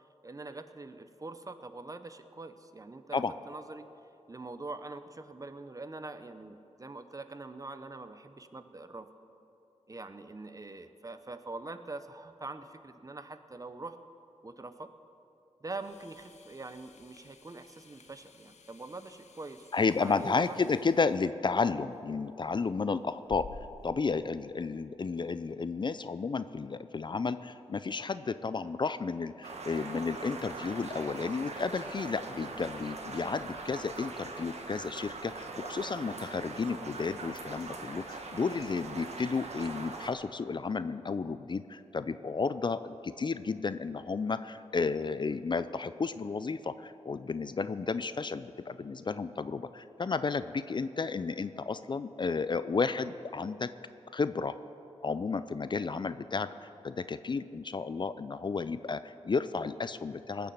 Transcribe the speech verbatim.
لإن أنا جات لي ال الفرصة، طب والله ده شيء كويس، يعني أنت لفتت طبعًا. نظري لموضوع أنا ما كنتش واخد بالي منه، لإن أنا يعني زي ما قُلت لك أنا من النوع اللي أنا ما باحبش مبدأ الرفض، يعني إن آآ ف ف فوالله أنت صحّحت عندي فكرة إن أنا حتى لو رُحت واترفضت، ده ممكن يخف يعني مش هيكون إحساس بالفشل يعني، طب والله ده شيء كويس. هيبقى مدعاة كده، كده للتعلُّم، يعني التعلُّم من الأخطاء. طبيعي ال ال ال ال الناس عمومًا في ال في العمل ما فيش حد طبعًا راح من ال آآ من الinterview الأولاني واتقبل فيه، لأ بيت بي بيعدّي بكذا interview في كذا شركة، وخصوصًا المتخرّجين الجداد والكلام ده كلّه، دول اللي بيبتدوا آآ يبحثوا في سوق العمل من أول وجديد، فبيبقوا عُرضة كتير جدًا إن هم آآ ما يلتحقوش بالوظيفة، وبالنسبة لهم ده مش فشل، بتبقى بالنسبة لهم تجربة. فما بالك بيك أنت إن أنت أصلًا آآ واحد عندك خبرة عمومًا في مجال العمل بتاعك، فده كفيل إن شاء الله إن هو يبقى يرفع الأسهم بتاعك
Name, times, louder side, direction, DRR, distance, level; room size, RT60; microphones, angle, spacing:
voice 1, 0.2-3.8 4.3-9.1 9.9-14.0 14.4-14.9 15.6-19.7 20.0-20.6, right 3 dB, 30° right, 10 dB, 0.9 m, -44 dB
sound 1, 15.7-23.9, left 4 dB, 75° left, 1.0 m, -54 dB
voice 2, 19.7-53.7 54.1-54.5 55.0-60.5, left 4 dB, 40° left, 13 dB, 0.5 m, -32 dB
sound 2, 29.4-40.1, right 3 dB, 65° right, 1.5 m, -42 dB
19.0 x 7.0 x 7.9 m, 2.8 s
cardioid pair, 60°, 12 cm